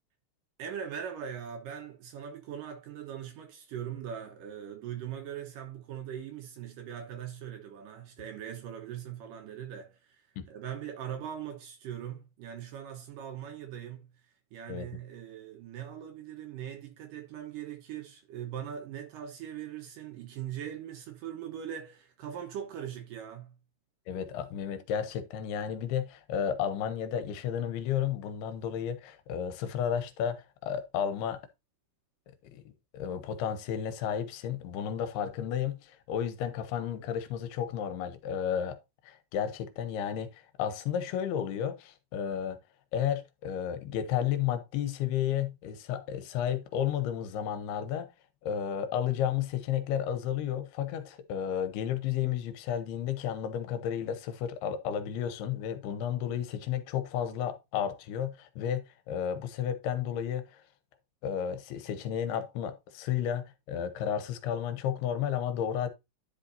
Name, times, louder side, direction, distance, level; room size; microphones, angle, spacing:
voice 1, 0.6-10.2 10.5-14.2 14.5-23.6, right 9 dB, 65° right, 2.4 m, -41 dB
voice 2, 24.1-31.4 32.5-32.6 32.9-38.8 39.0-42.6 42.9-48.1 48.4-60.6 61.2-65.9, left 9 dB, 80° left, 2.9 m, -32 dB
10.5 x 5.5 x 2.7 m
omnidirectional pair, 4.6 m